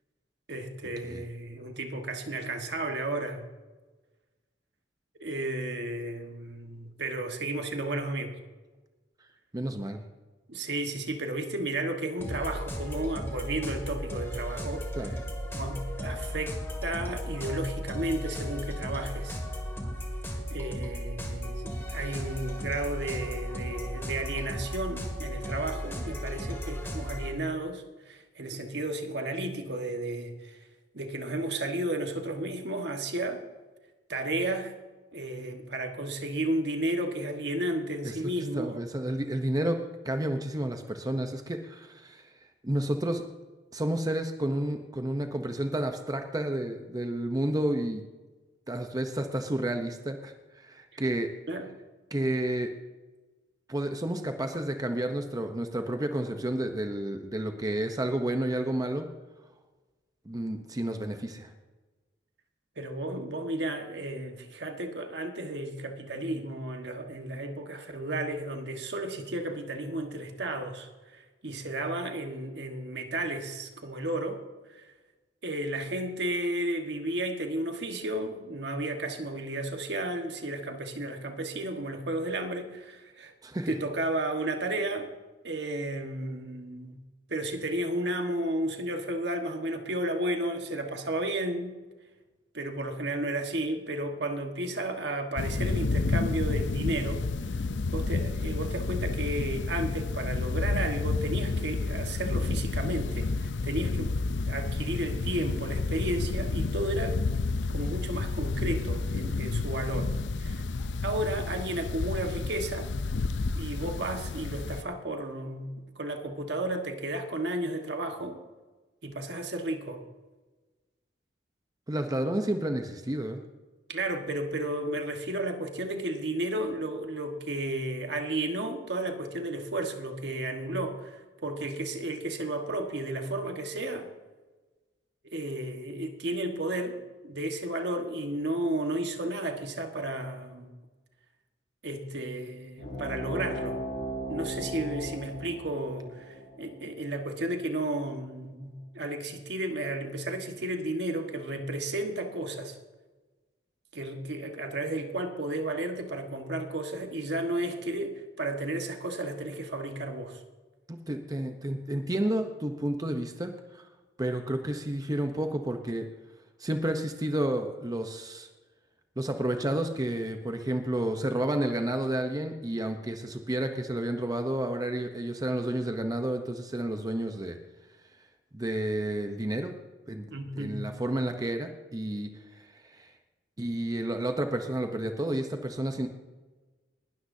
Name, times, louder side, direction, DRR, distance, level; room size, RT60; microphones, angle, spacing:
voice 1, 0.5-3.4 5.2-8.4 10.5-14.8 15.5-16.5 16.8-19.4 20.5-21.6 21.9-30.6 30.9-33.4 34.1-34.7 35.1-38.8 50.9-51.0 51.5-51.7 62.8-74.4 74.7-74.9 75.4-83.3 83.7-85.1 85.4-87.0 87.3-91.7 92.5-97.2 97.9-104.2 104.5-107.2 107.7-110.1 110.4-110.6 111.0-112.9 113.5-118.3 119.0-120.0 123.9-134.1 135.3-136.9 137.2-140.7 141.8-143.8 144.3-152.8 153.9-160.4 180.3-180.8, right 1 dB, 65° right, 4 dB, 1.5 m, -33 dB
voice 2, 9.5-10.0 15.0-15.2 38.6-39.8 40.0-43.2 43.7-48.0 48.7-51.3 52.1-52.7 53.7-59.1 60.3-61.5 83.4-83.8 121.9-123.4 160.9-163.9 164.2-166.1 166.6-168.5 169.2-177.6 178.5-179.7 180.1-180.3 180.5-183.1 183.6-186.1, right 1 dB, 20° right, 6 dB, 0.7 m, -31 dB
sound 1, 12.2-27.3, equal, 15° left, 2.1 m, -35 dB
sound 2, 95.4-114.8, left 3 dB, 85° left, 0.6 m, -30 dB
sound 3, 142.8-147.9, equal, 55° left, 4.2 m, -37 dB
19.5 x 12.5 x 2.7 m, 1.2 s
head